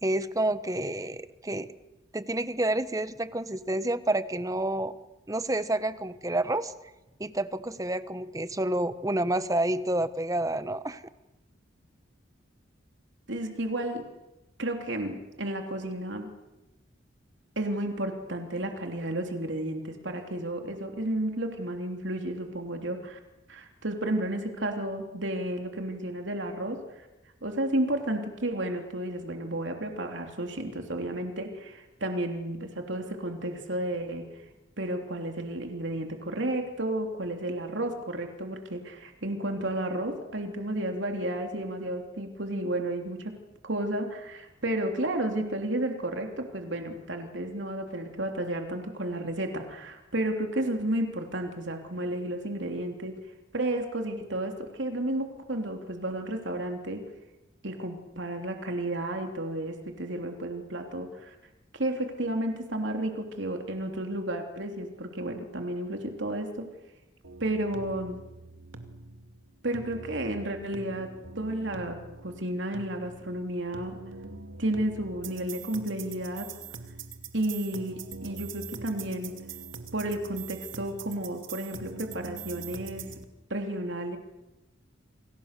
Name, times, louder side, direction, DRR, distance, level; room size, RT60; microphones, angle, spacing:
voice 1, 0.0-1.7 2.1-4.9 5.3-6.7 7.2-11.0, right 1 dB, 15° right, 13 dB, 1.1 m, -29 dB
voice 2, 13.3-14.1 14.6-16.3 17.5-23.2 23.5-27.1 27.4-34.4 34.8-43.4 43.6-53.2 53.5-57.1 57.6-61.3 61.7-66.7 67.4-68.2 69.6-71.1 71.3-74.0 74.6-76.5 77.3-79.3 79.9-83.1 83.5-84.2, right 1 dB, 65° right, 4 dB, 3.3 m, -32 dB
sound 1, 67.2-83.2, right 4 dB, 80° right, 2.5 m, -43 dB
29.5 x 27.0 x 6.9 m, 0.98 s
head